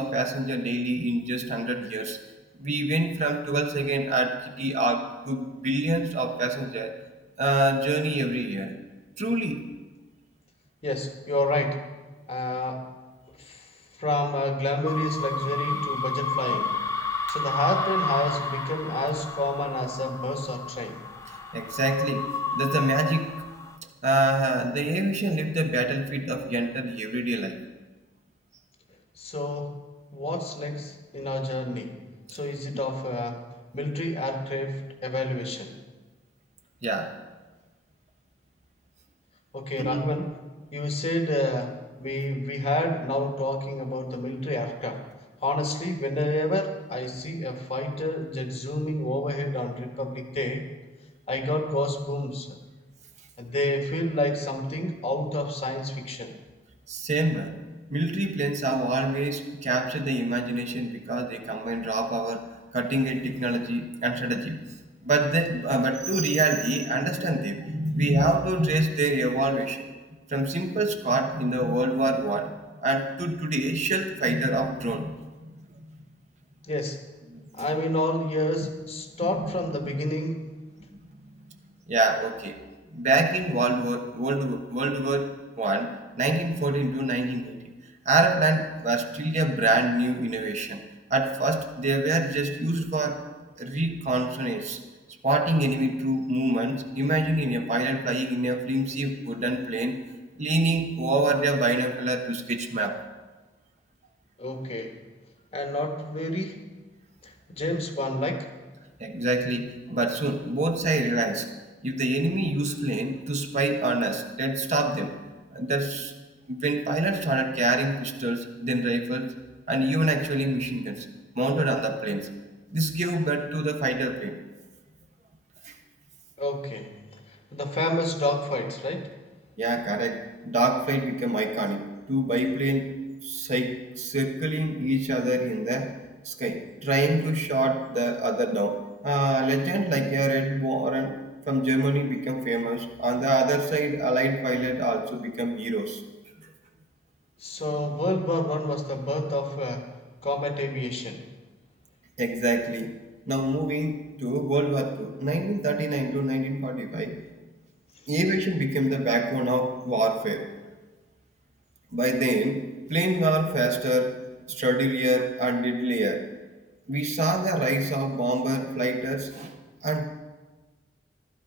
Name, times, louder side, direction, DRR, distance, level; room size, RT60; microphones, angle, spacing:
voice 1, 0.0-2.2 2.6-7.0 7.4-8.8 9.2-9.6 17.3-17.4 21.5-22.3 22.5-23.3 24.0-27.6 36.8-37.2 39.8-40.1 56.9-57.6 57.9-62.4 62.7-64.6 65.0-69.9 70.3-72.5 72.8-75.9 77.3-77.6 78.6-78.7 79.2-79.5 79.8-79.9 81.9-82.6 82.9-85.3 85.6-87.6 88.0-90.8 91.1-93.2 93.6-94.8 95.2-100.0 100.4-103.0 109.0-111.5 111.8-115.2 115.5-116.1 116.5-119.3 119.7-121.1 121.4-122.3 122.7-124.4 125.6-125.7 129.6-135.9 136.2-146.0 152.2-153.0 153.3-157.2 158.1-160.5 161.9-164.2 164.5-166.3 166.9-169.5 169.8-170.0, right 1 dB, 40° right, 4 dB, 1.2 m, -26 dB
voice 2, 10.8-11.9 12.3-12.9 13.3-16.8 17.3-21.0 29.2-29.8 30.1-32.0 32.3-33.4 33.7-35.8 39.5-40.3 40.7-45.1 45.4-50.7 51.3-52.6 53.4-56.3 76.7-77.0 77.5-80.6 104.4-105.0 105.5-106.6 107.2-108.5 126.4-127.0 127.3-129.1 147.4-149.9 150.2-151.3, left 1 dB, 35° left, 5 dB, 1.3 m, -29 dB
Surreal Horror Ambience, 14.9-23.7, left 3 dB, 15° left, 0.7 m, -31 dB
15.5 x 12.5 x 5.2 m, 1.3 s
head